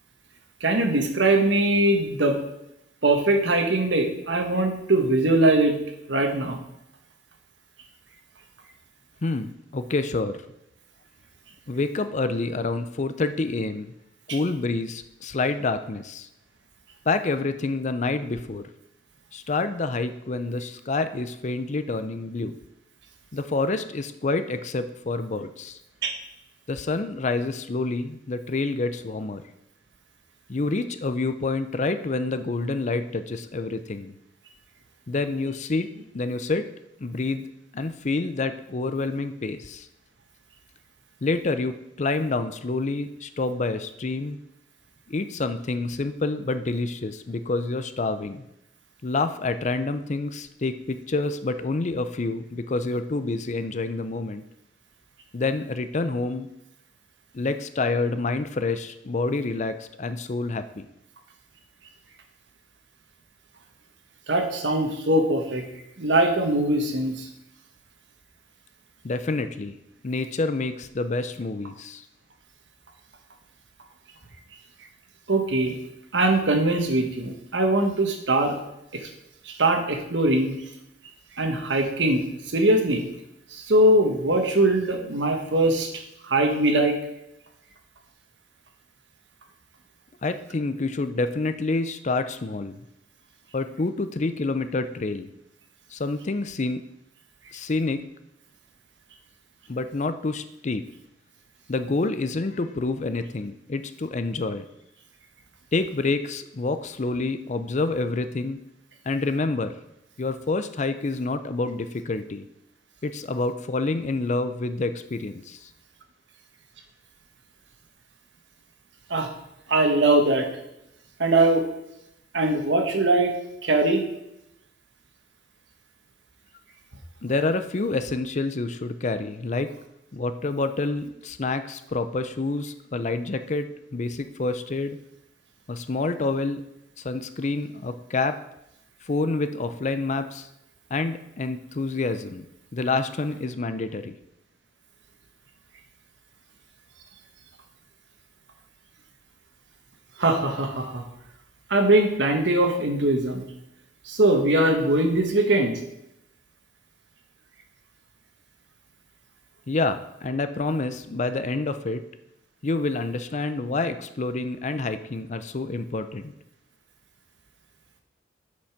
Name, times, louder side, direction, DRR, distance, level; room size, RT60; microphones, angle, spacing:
voice 1, 0.6-2.4 3.0-5.8 6.1-6.6 14.3-14.4 26.0-26.1 64.3-65.7 66.0-67.3 75.3-75.7 76.1-78.6 78.9-79.1 79.4-80.6 81.4-83.0 83.5-85.9 86.2-87.0 119.1-119.3 119.7-120.5 121.2-121.6 122.3-123.3 123.6-124.0 150.2-151.0 151.7-153.4 154.0-155.8, right 2 dB, 80° right, 4 dB, 1.3 m, -21 dB
voice 2, 9.2-10.4 11.7-13.9 14.3-16.3 17.1-18.6 19.3-22.5 23.3-25.8 26.7-29.4 30.5-34.1 35.1-35.9 36.1-36.7 37.0-39.9 41.2-44.4 45.1-48.4 49.0-54.4 55.3-56.5 57.3-60.9 69.0-69.8 70.0-72.0 90.2-92.9 93.5-95.3 95.9-96.8 97.5-98.1 99.7-100.8 101.7-104.6 105.7-108.6 109.0-109.8 110.2-112.5 113.0-115.7 127.2-129.7 130.1-135.0 135.7-136.6 137.0-138.4 139.0-140.5 140.9-142.5 142.7-144.1 159.7-162.0 162.6-166.3, left 3 dB, 40° left, 11 dB, 0.5 m, -28 dB
8.5 x 5.2 x 5.9 m, 0.84 s
head